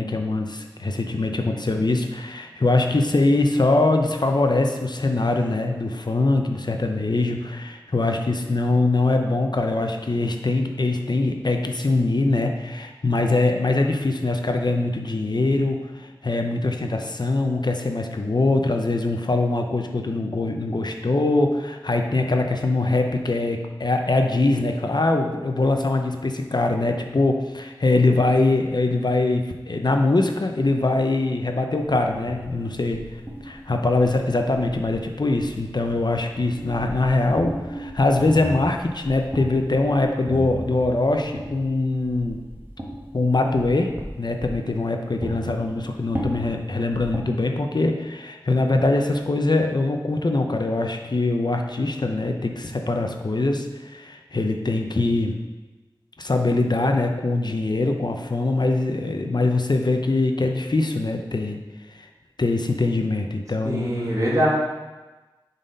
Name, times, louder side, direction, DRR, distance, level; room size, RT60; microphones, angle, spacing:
voice 1, 0.0-33.0 33.4-42.4 43.1-43.9 44.2-55.3 56.2-61.6 61.9-62.1 62.4-64.2, left 2 dB, 55° left, 4 dB, 0.7 m, -23 dB
sound 1, 32.0-47.2, right 1 dB, 25° right, 1.3 m, -35 dB
voice 2, 63.6-64.5, equal, 40° right, -5 dB, 2.1 m, -23 dB
7.4 x 4.1 x 5.3 m, 1.2 s
wide cardioid pair, 50°, 9 cm